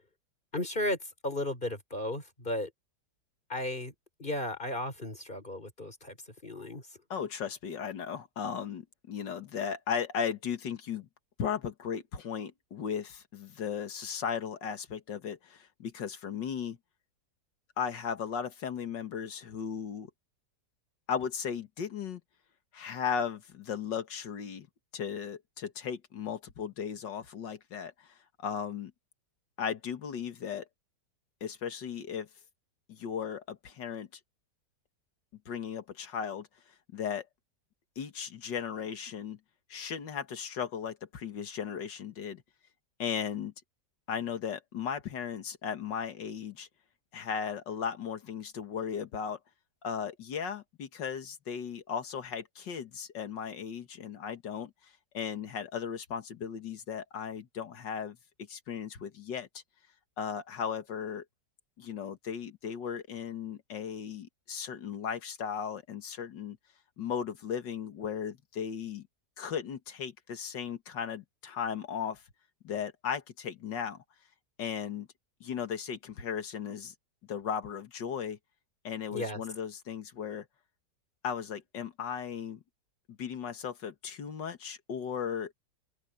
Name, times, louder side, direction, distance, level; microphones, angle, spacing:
voice 1, 0.5-2.7 3.5-3.9 4.2-6.2 6.4-6.8 79.1-79.4, left 1 dB, 25° left, 5.0 m, -34 dB
voice 2, 7.1-11.1 11.4-16.8 17.8-20.1 21.1-22.2 22.7-24.7 24.9-28.1 28.4-28.9 29.6-30.7 31.4-32.3 32.9-34.1 35.5-36.5 36.9-37.3 38.0-39.4 39.7-42.4 43.0-43.5 44.1-46.7 47.1-49.4 49.8-58.2 58.5-59.6 60.2-61.2 61.8-66.6 67.0-69.0 69.4-72.2 72.6-74.0 74.6-75.1 75.4-76.9 77.3-78.4 78.8-80.5 81.2-82.6 83.1-85.5, left 7 dB, 85° left, 2.2 m, -36 dB
omnidirectional pair, 1.9 m